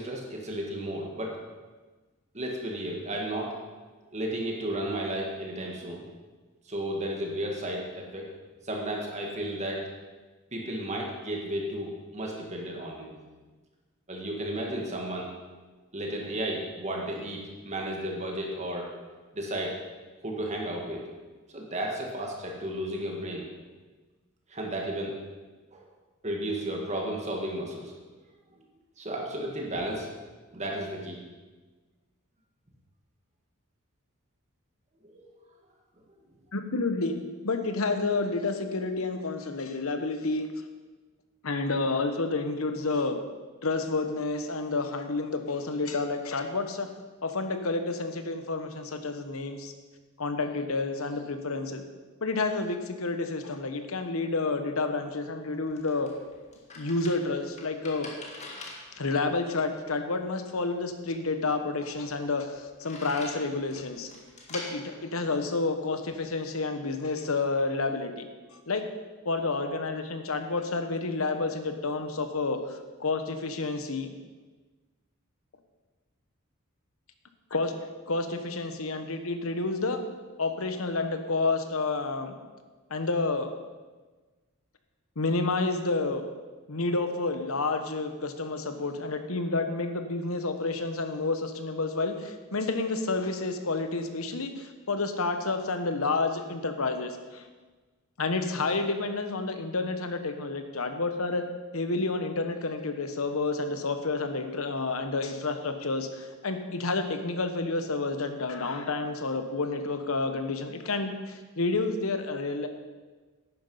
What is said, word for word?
interest, it's a little more. But let's be real, I'm not letting it to run my life anytime soon. So there is a weird side effect. Sometimes I feel that people might get way too much dependent on it. Well, you can imagine someone let an A I what they eat, manage their budget, or decide who to hang out with. So that's a fast track to losing your brain, and that even reduce your problem solving muscles. So absolutely balance, that is the key. Absolutely, but it has a data security and concern like reliability, and uh, also that includes the trustworthiness and the handling the personal data. Like chatbots uh, often they collect the sensitive information such as names, contact details, and the preferences. But it has a weak security system. Like it can lead uh, data branches and reduce the user trust. Like uh, reliable chat chatbot must follow the strict data protections and uh, some privacy regulations. But it, it has also cost efficiency and business uh, reliability. Like for the organization, chatbots are very reliable in the terms of uh, cost efficiency, cost cost efficiency, and it, it reduce the operational and the cost uh, and the minimize the need of a large uh, customer support and a team that make the business operations and more sustainable while maintaining the services quality, especially for the startups and the large enterprises. And it's highly dependent on the internet and the technology. Like chatbots are heavily on internet connectivity servers and the softwares and the inter, uh, and the infrastructures, and it has a technical failure servers that uh, downtimes or a poor network uh, condition it can reduce their uh,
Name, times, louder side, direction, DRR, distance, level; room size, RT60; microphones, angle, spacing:
voice 1, 0.0-1.4 2.3-3.6 4.1-6.1 6.7-8.3 8.6-9.9 10.5-13.1 14.1-15.3 15.9-19.0 19.3-19.8 20.2-21.1 21.5-23.5 24.5-25.2 25.7-25.8 26.2-27.9 29.0-30.1 30.5-31.2 35.0-35.4, right 1 dB, 30° right, 0 dB, 2.0 m, -33 dB
voice 2, 36.5-37.2 37.4-40.5 41.4-43.2 43.6-46.9 47.2-49.7 50.2-51.8 52.2-56.1 56.8-58.1 59.0-64.1 64.5-68.3 68.7-68.8 69.2-74.1 77.5-80.0 80.4-82.4 82.9-83.5 85.2-86.2 86.7-97.5 98.2-101.4 101.7-112.7, left 3 dB, 75° left, 7 dB, 1.1 m, -30 dB
sound 1, 55.3-66.2, left 2 dB, 30° left, 1.8 m, -46 dB
11.0 x 9.2 x 5.6 m, 1.3 s
head